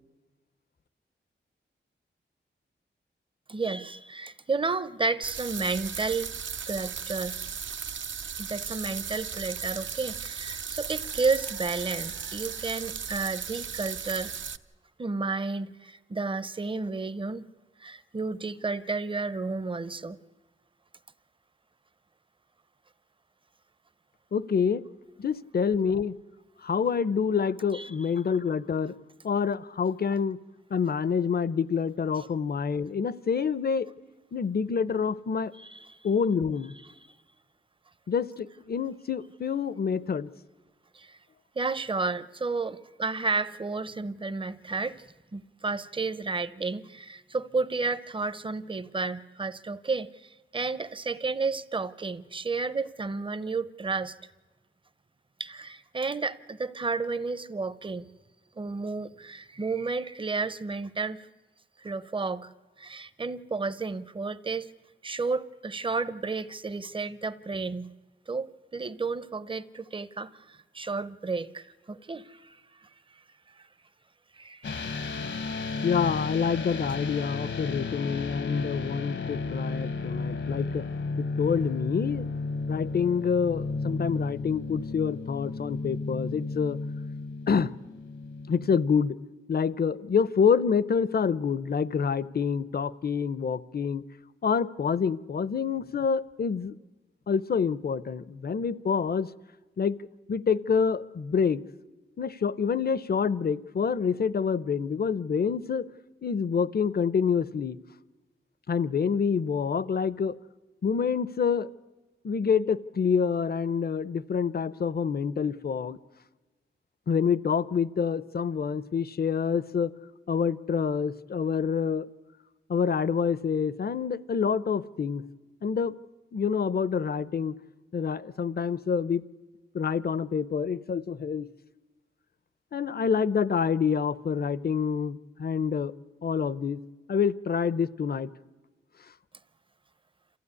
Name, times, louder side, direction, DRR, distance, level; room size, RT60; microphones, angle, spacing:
voice 1, 3.5-6.4 6.7-7.4 8.4-14.3 15.0-17.5 17.8-20.2 27.7-27.9 35.6-36.0 40.9-41.2 41.6-45.0 45.3-54.2 55.4-58.1 58.6-61.3 61.8-62.5 62.8-64.7 65.0-67.9 68.3-72.9 73.6-73.7 74.3-75.0, right 4 dB, 25° right, 15 dB, 0.7 m, -32 dB
sound 1, 5.2-14.6, right 7 dB, 70° right, 0.8 m, -36 dB
voice 2, 24.3-24.8 25.2-26.2 26.6-28.9 29.2-30.4 30.7-33.9 34.3-35.5 36.0-36.7 38.1-40.3 75.8-80.9 81.2-82.3 82.7-86.8 87.5-87.7 88.5-89.2 89.5-94.0 94.4-96.8 97.3-99.3 99.8-100.0 100.3-101.6 102.2-105.9 106.2-107.8 108.7-110.4 110.8-111.7 112.2-116.0 117.1-119.9 120.3-122.1 122.7-125.2 125.6-126.0 126.3-127.6 127.9-129.3 129.7-131.5 132.7-135.9 136.2-136.8 137.1-138.3, left 6 dB, 50° left, 18 dB, 0.6 m, -27 dB
sound 2, 74.6-88.8, left 3 dB, 70° left, 1.1 m, -33 dB
27.0 x 15.5 x 9.6 m, 1.2 s
wide cardioid pair, 175°, 20 cm